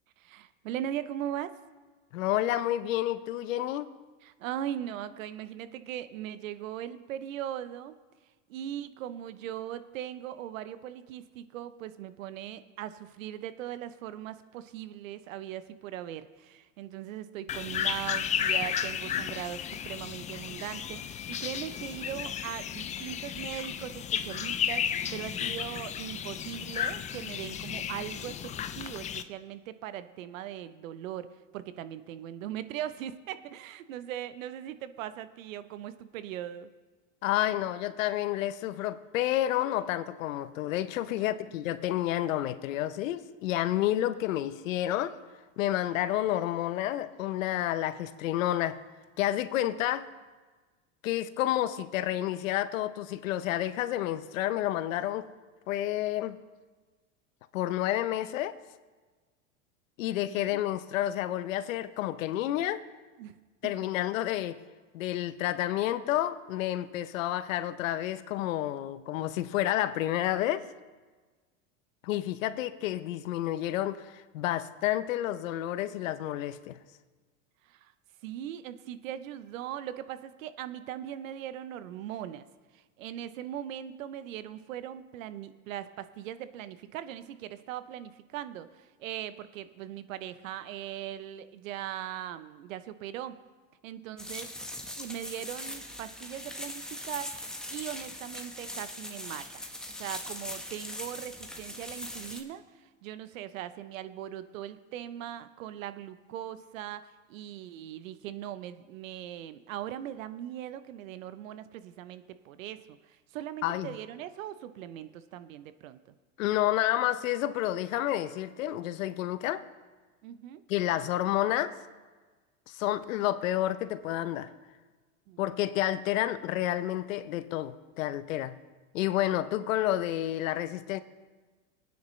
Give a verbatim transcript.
Hola Nadia, ¿cómo vas? Hola, muy bien. ¿Y tú, Jenny? Ay, no, acá imagínate que me llegó el periodo y como yo tengo ovario poliquístico, pues me pone a sufrir de todas las formas posibles, habidas y por haber. Entonces estoy con náusea, tengo sangrado supremamente abundante y créeme que he ido a distintos médicos especialistas, pero ha sido imposible que me den como algo efectivo, especialmente para el tema del dolor, porque también tengo endometriosis. No sé, no sé si te pasa a ti o cómo es tu periodo. Ay, no, yo también le sufro, pero no tanto como tú. De hecho, fíjate que yo tenía endometriosis y a mí lo que me hicieron, me mandaron hormona, una, la gestrinona, que haz de cuenta que es como si te reiniciara todo tu ciclo. O sea, dejas de menstruar, me lo mandaron, fue por nueve meses y dejé de menstruar. O sea, volví a ser como que niña. Terminando de, del tratamiento, me empezó a bajar otra vez como, como si fuera la primera vez. Y fíjate que disminuyeron bastante los dolores y las molestias. Sí, eh, sí te ayudó. Lo que pasa es que a mí también me dieron hormonas. En ese momento me dieron, fueron plani- las pastillas de planificar. Yo ni siquiera estaba planificando, eh, porque pues mi pareja, él ya, ya se operó. Entonces me dieron pastillas de planificar y honestamente casi me mata. O sea, como tengo resistencia a la insulina, yo no sé, o sea, se me alborotó el tema con la glucosa y dije, no, me, me, ahora me da miedo que me den hormonas precisamente por eso. ¿Solamente Ay, te dieron eso o suplementos también de pronto? no, nada más eso, pero déjame decirte, yo soy química, Ujú. que las hormonas son lo peor que te puedan dar, porque te alteran realmente de todo, te alteran. Y bueno, tú con lo de la resistencia.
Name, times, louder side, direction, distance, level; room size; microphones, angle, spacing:
voice 1, 0.2-1.6 4.2-7.9 8.5-36.7 41.2-41.4 43.7-43.9 49.6-49.8 60.3-60.6 63.2-63.4 63.6-63.9 77.6-77.9 78.2-82.5 82.7-93.4 93.8-94.5 95.0-97.4 97.7-99.7 100.0-116.1 120.2-120.6 125.3-125.4, right 11 dB, 80° right, 0.8 m, -40 dB
voice 2, 2.1-3.9 37.2-45.2 45.6-48.8 49.2-50.1 51.0-55.3 55.7-56.4 57.5-58.6 60.0-62.8 63.6-64.6 64.9-70.7 72.0-76.8 113.6-113.9 116.4-119.6 120.7-121.8 122.7-124.5 125.4-128.6 128.9-131.0, left 13 dB, 80° left, 0.7 m, -30 dB
sound 1, 17.5-29.2, left 9 dB, 20° left, 0.3 m, -33 dB
sound 2, 94.2-102.4, left 1 dB, ahead, 1.1 m, -41 dB
19.5 x 9.5 x 3.2 m
hypercardioid pair, 105°, 39 cm